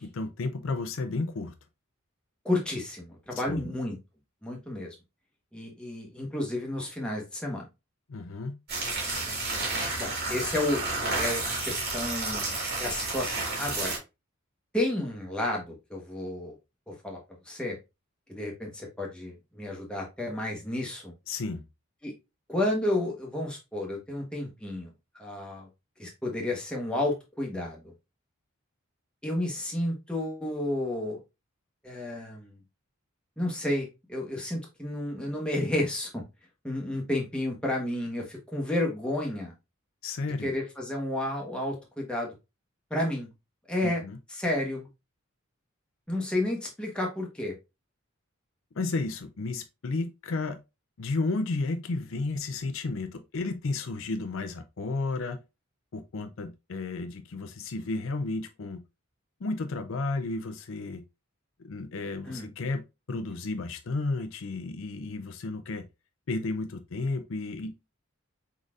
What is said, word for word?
Então o tempo para você é bem curto. Curtíssimo, trabalho Sim. muito, muito mesmo. E e inclusive nos finais de semana. Uhum. Bom, esse é o é a questão, é a situação. Agora, tem um lado que eu vou vou falar para você, que de repente você pode me ajudar até mais nisso, Sim. e quando eu eu vamos supor, eu tenho um tempinho, ah, que isso poderia ser um autocuidado, eu me sinto, eh, não sei, eu eu sinto que não eu não mereço um um tempinho para mim, eu fico com vergonha de Sério? querer fazer um au autocuidado para mim. É, Uhum. sério, não sei nem te explicar por quê. Mas é isso, me explica de onde é que vem esse sentimento? Ele tem surgido mais agora, por conta, eh, de que você se vê realmente com muito trabalho e você, hum, eh, você Hum. quer produzir bastante e e você não quer perder muito tempo e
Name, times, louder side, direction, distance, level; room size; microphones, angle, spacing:
voice 1, 0.0-1.5 3.4-3.7 8.1-8.6 21.3-21.6 40.0-40.5 43.8-44.2 48.8-50.6 51.0-55.4 55.9-58.8 59.4-61.0 61.6-65.8 66.3-67.8, left 3 dB, 65° left, 0.5 m, -32 dB
voice 2, 2.4-4.0 4.4-4.9 5.5-7.6 10.0-10.8 11.2-13.9 14.7-16.5 16.9-17.2 17.4-17.8 18.3-21.1 22.0-22.1 22.5-24.9 25.2-25.7 26.0-27.8 29.2-31.2 31.8-32.5 33.4-36.2 36.6-39.5 40.4-42.3 42.9-43.3 43.7-44.0 44.3-44.9 46.1-47.5 62.2-62.5, left 1 dB, 5° left, 1.2 m, -31 dB
sound 1, 8.7-14.0, right 3 dB, 45° right, 2.1 m, -31 dB
4.8 x 4.0 x 2.5 m
head